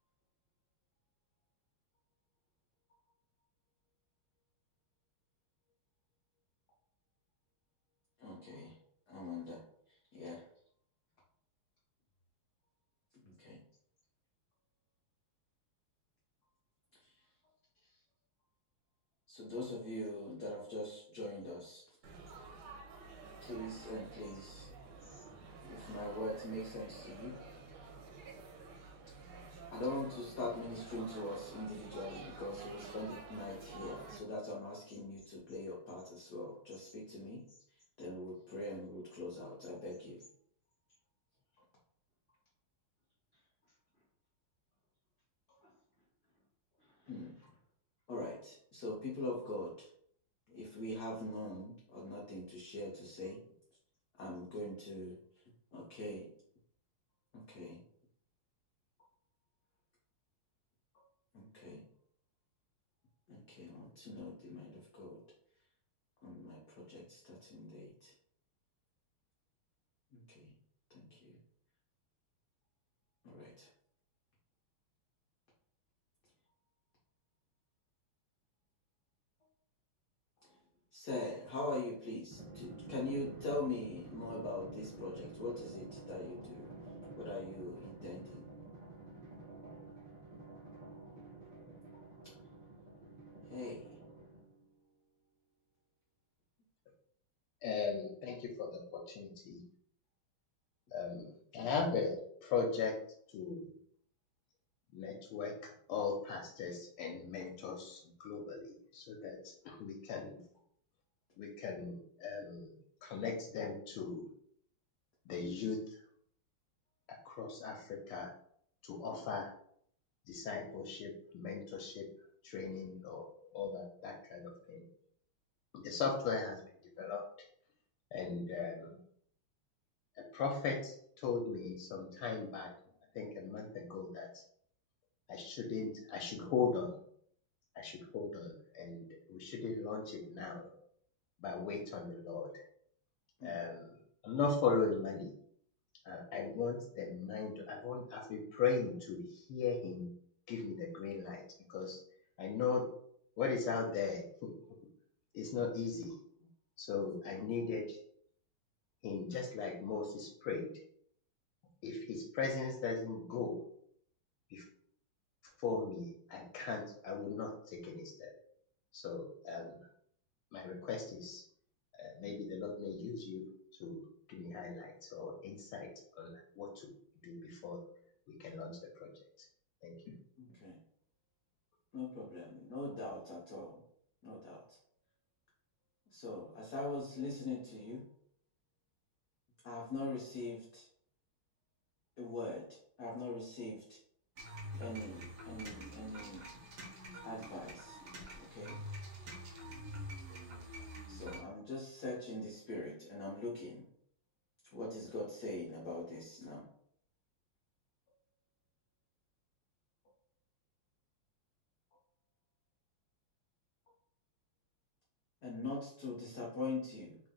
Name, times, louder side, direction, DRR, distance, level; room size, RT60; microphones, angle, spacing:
voice 1, 8.2-8.7 9.1-9.6 10.1-10.4 13.2-13.6 17.0-17.1 19.3-21.8 23.4-24.7 25.6-27.4 29.7-37.4 38.0-40.2 47.1-47.4 48.1-49.9 50.5-53.4 54.2-55.2 55.7-56.3 57.3-57.8 61.3-61.8 63.3-65.2 66.2-68.1 70.1-70.5 70.9-71.4 73.2-73.7 80.5-80.6 80.9-86.7 87.2-88.5 93.5-94.0 119.1-119.2 143.4-143.7 180.6-180.8 181.9-183.8 184.2-184.8 186.1-188.1 189.6-190.9 192.2-194.0 194.8-196.4 197.2-198.0 198.3-198.8 201.1-203.9 204.7-206.7 215.4-217.2, left 2 dB, 60° left, -4 dB, 1.1 m, -43 dB
Laughter / Chatter / Crowd, 22.0-34.2, right 4 dB, 80° right, 1.5 m, -51 dB
voice 2, 43.3-44.0 45.6-46.5 46.8-47.5, left 1 dB, 35° left, -6 dB, 1.8 m, -67 dB
Drum, 82.3-94.7, right 2 dB, 45° right, 0.6 m, -50 dB
voice 3, 97.6-99.6 100.9-103.0 103.3-103.7 104.9-110.4 111.4-112.7 113.0-114.3 115.3-116.0 117.1-118.3 118.8-119.5 120.3-122.1 122.4-123.3 123.5-124.8 125.7-127.2 128.1-129.0 130.2-132.7 133.1-134.4 135.3-136.9 137.7-140.7 141.4-142.6 143.4-144.0 144.2-145.3 146.0-150.1 150.5-151.4 151.7-152.0 152.4-152.9 153.4-154.5 155.3-156.2 156.8-158.0 159.0-160.7 161.8-163.6 164.5-164.6 165.6-168.3 168.9-169.8 170.5-171.4 172.0-173.5 173.8-174.0 174.3-175.9 176.2-176.9 177.2-177.8 178.3-179.5 179.8-180.0, left 5 dB, 90° left, 0 dB, 1.5 m, -38 dB
sound 1, 194.4-201.4, equal, 60° right, 1.4 m, -47 dB
3.5 x 2.6 x 3.6 m, 0.65 s
omnidirectional pair, 2.4 m